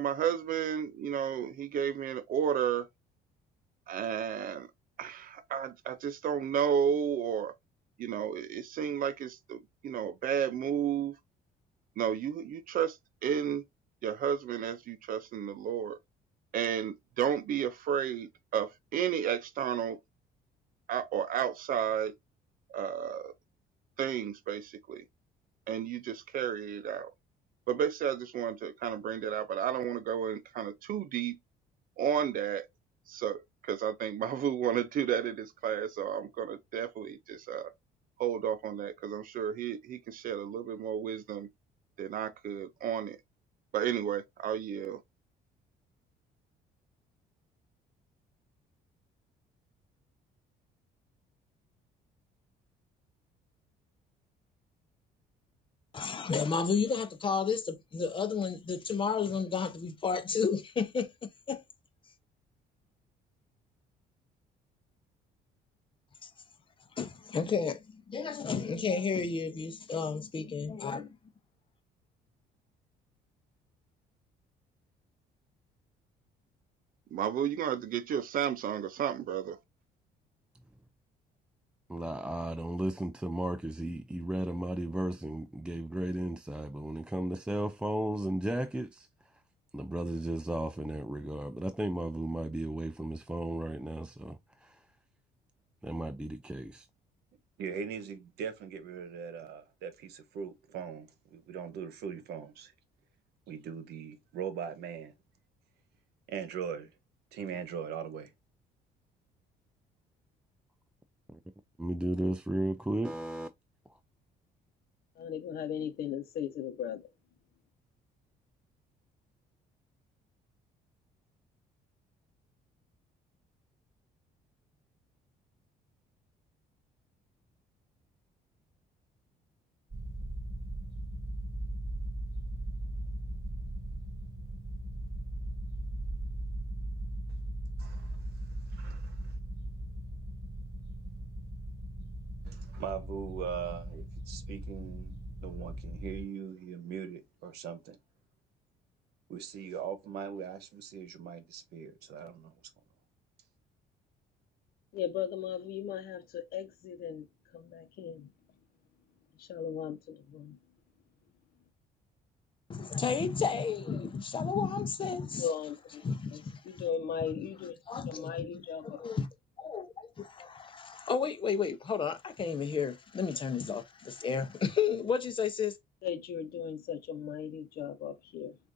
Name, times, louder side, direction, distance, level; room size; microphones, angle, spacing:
voice 1, 0.0-2.9 3.9-4.7 5.0-7.5 8.0-11.1 12.0-13.0 13.2-13.6 14.0-16.0 16.5-20.0 20.9-22.1 22.7-23.3 24.0-25.0 25.7-27.1 27.7-31.3 32.0-32.7 33.1-37.7 38.2-41.5 42.0-43.2 43.7-45.0 77.1-79.6, right 9 dB, 55° right, 0.6 m, -32 dB
voice 2, 55.9-61.6 66.2-66.3 67.0-71.2 162.7-165.4 166.0-166.6 167.9-168.4 168.9-169.3 169.6-175.8, left 6 dB, 30° left, 0.7 m, -32 dB
voice 3, 81.9-89.1 89.7-94.8 95.8-96.9 111.3-111.4 111.8-113.5, right 1 dB, 5° right, 0.3 m, -34 dB
voice 4, 97.6-102.7 103.5-105.1 106.3-106.9 107.3-108.3 137.8-139.4 142.4-148.0 149.3-152.6, right 7 dB, 75° right, 1.0 m, -41 dB
voice 5, 115.2-117.1 154.9-157.3 157.5-158.3 159.4-160.6 165.4-166.0 166.3-167.8 168.1-169.0 176.0-178.6, left 8 dB, 65° left, 0.8 m, -37 dB
sound 1, 129.9-146.2, right 1 dB, 20° right, 2.8 m, -38 dB
6.2 x 2.6 x 2.6 m
cardioid pair, 110°, 17 cm